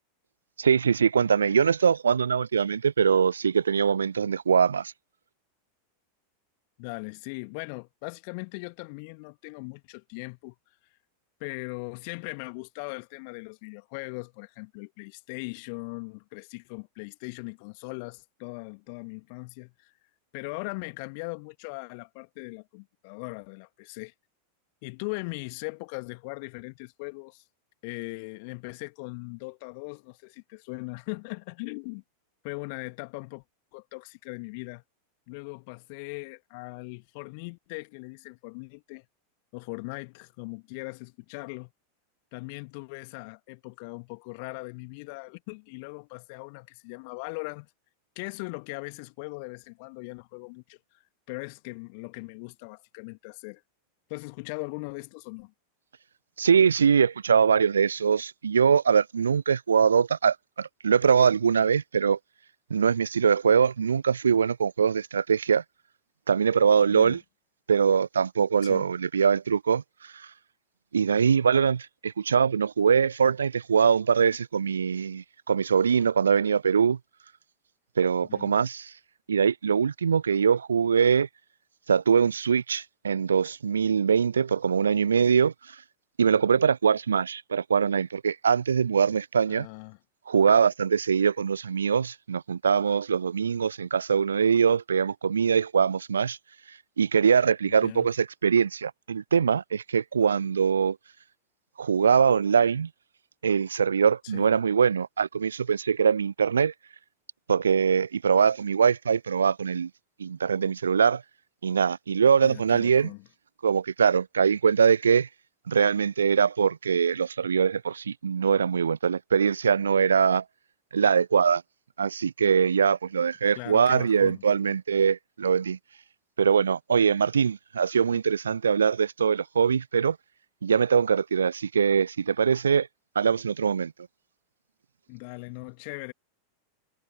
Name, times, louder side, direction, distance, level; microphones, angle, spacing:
voice 1, 0.6-4.9 56.4-62.2 62.7-65.6 66.3-67.2 67.7-70.3 70.9-77.0 78.0-78.9 79.3-81.3 81.9-85.5 86.2-89.7 90.3-96.4 97.0-101.0 101.8-102.9 103.4-106.7 107.5-109.9 110.2-111.2 111.6-113.1 113.6-115.3 115.7-120.4 120.9-121.6 122.0-125.8 126.4-130.2 130.6-132.9 133.1-133.9, right 6 dB, 70° right, 0.9 m, -23 dB
voice 2, 6.8-10.6 11.4-19.9 20.3-24.1 24.8-27.4 27.8-32.0 32.4-33.4 33.7-34.8 35.3-39.1 39.5-41.7 42.3-47.7 48.2-50.8 51.3-53.6 54.1-55.5 66.9-67.2 68.6-68.9 78.3-78.6 89.5-90.0 97.6-98.1 104.2-104.5 112.4-113.3 123.6-124.4 135.1-136.1, left 31 dB, 45° left, 2.3 m, -39 dB
figure-of-eight pair, 90°, 0 cm